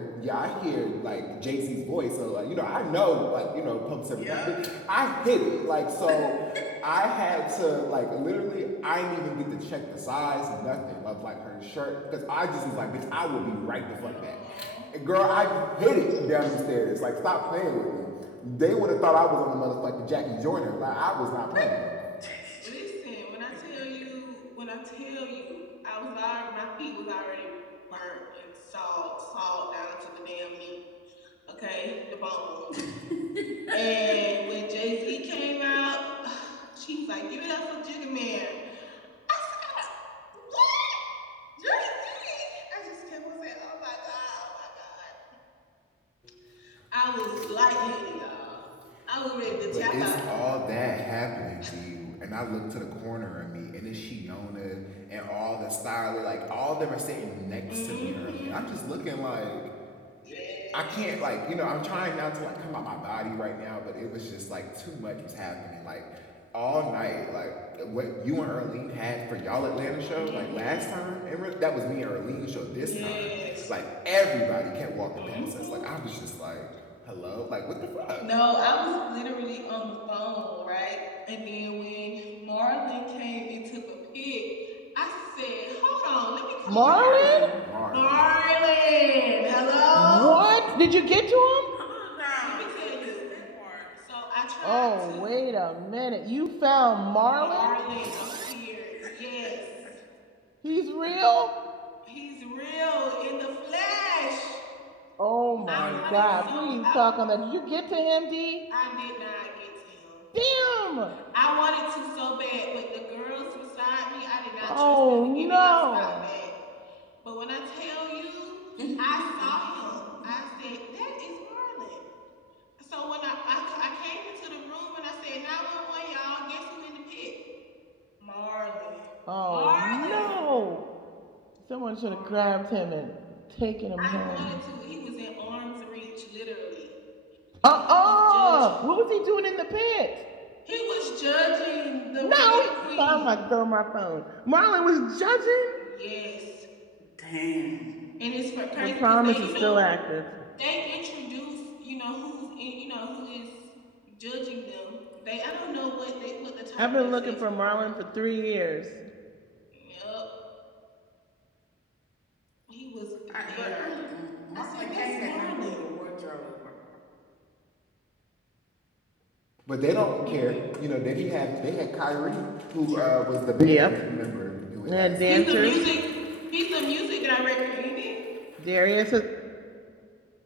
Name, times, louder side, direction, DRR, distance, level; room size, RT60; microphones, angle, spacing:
voice 1, 0.0-6.3 6.8-18.1 18.4-21.7 49.5-54.8 55.1-59.6 60.7-66.3 66.5-76.7 77.0-78.3 87.6-88.0 169.7-175.3 175.6-175.8 176.8-176.9, left 1 dB, 5° right, -1 dB, 1.6 m, -29 dB
voice 2, 4.1-4.5 6.1-6.2 16.4-16.5 22.2-22.7 32.7-33.8 34.0-34.2 86.7-87.6 91.7-93.9 98.2-98.6 98.9-99.1 99.4-99.5 105.5-106.5 118.8-118.9 119.4-119.5 136.1-136.3 147.2-147.9 163.3-166.7 172.9-173.1, left 1 dB, 20° left, -1 dB, 2.3 m, -35 dB
voice 3, 14.0-14.9 21.5-21.7 22.6-27.5 27.9-30.8 31.5-32.0 32.2-32.7 33.7-39.9 40.3-41.0 41.6-45.1 46.7-48.6 49.1-50.2 51.6-51.7 57.7-58.7 60.2-61.1 70.0-70.9 72.8-73.7 75.2-75.8 78.2-81.0 81.3-86.9 87.9-90.3 92.4-93.3 94.1-95.4 97.3-99.6 102.1-104.6 105.7-107.0 108.7-110.2 110.5-110.8 111.3-116.5 117.2-118.6 119.0-122.0 122.9-127.3 128.2-129.0 129.4-130.4 132.0-132.4 134.0-136.9 137.6-137.8 138.3-138.5 140.7-143.3 146.0-146.5 148.2-149.8 150.6-153.5 154.1-155.0 155.3-157.8 159.7-160.3 162.7-163.1 163.5-163.9 164.5-165.8 169.9-170.6 175.3-176.0 176.5-178.2, left 2 dB, 45° left, 2 dB, 2.3 m, -30 dB
voice 4, 86.7-87.5 90.0-91.7 94.6-97.8 98.1-98.5 100.6-101.6 105.2-108.6 110.3-111.1 114.7-116.2 129.3-130.8 131.7-133.1 133.6-134.6 137.6-140.1 142.2-142.7 143.0-145.8 148.8-150.3 156.8-158.9 173.6-173.9 174.9-175.7 178.6-179.2, right 2 dB, 25° right, 10 dB, 0.5 m, -23 dB
23.0 x 7.7 x 6.2 m, 2.2 s
head